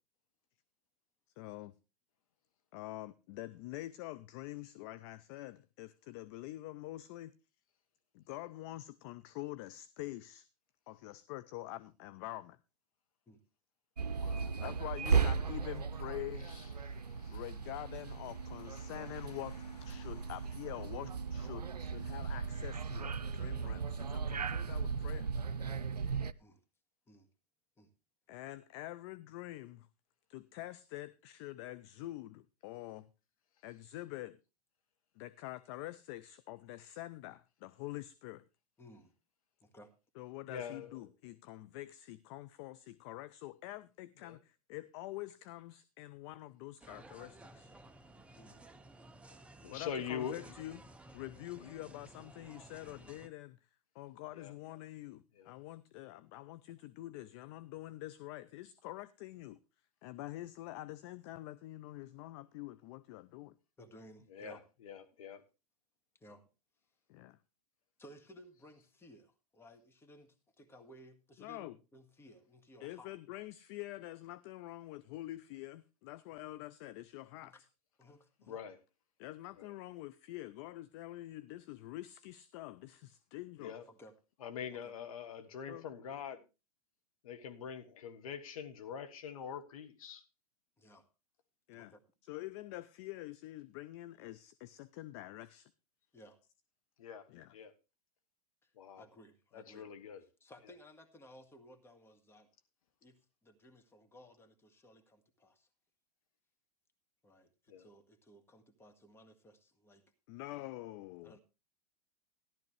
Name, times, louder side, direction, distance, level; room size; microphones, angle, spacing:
voice 1, 1.4-1.7 2.7-7.3 8.1-10.5 10.9-12.6 14.6-16.5 17.3-25.3 28.3-29.9 30.3-33.1 33.6-34.4 35.2-38.4 40.2-47.7 49.7-50.8 51.1-53.6 53.9-59.6 60.0-63.5 67.1-67.4 71.4-71.8 72.8-77.5 79.2-83.8 85.7-85.8 91.7-91.9 92.3-95.7 97.3-97.5 110.3-111.4, left 16 dB, 45° left, 0.6 m, -46 dB
sound 1, 14.0-26.3, right 5 dB, 85° right, 0.5 m, -36 dB
sound 2, 16.3-23.2, left 4 dB, 85° left, 2.3 m, -64 dB
voice 2, 16.4-17.4 40.5-41.0 44.2-44.4 49.6-50.5 51.5-51.7 54.3-54.5 55.3-55.5 64.3-65.4 78.5-78.8 79.6-79.7 83.6-83.8 84.4-86.4 87.2-90.2 97.0-97.2 97.5-97.7 98.7-99.0 99.5-100.2 107.7-107.9, left 7 dB, 60° left, 1.5 m, -44 dB
voice 3, 38.8-39.1 39.6-39.9 48.4-48.6 63.8-64.6 66.1-66.4 68.0-73.1 76.3-76.5 77.3-77.6 78.0-78.6 83.9-84.2 84.7-84.9 90.8-91.1 91.7-92.0 96.1-96.4 98.6-99.9 100.4-102.5 103.0-105.7 107.2-110.0 111.2-111.4, equal, 10° left, 1.8 m, -58 dB
sound 3, 46.8-53.3, right 1 dB, 5° right, 0.7 m, -56 dB
14.0 x 12.0 x 3.2 m
figure-of-eight pair, 100°, 20 cm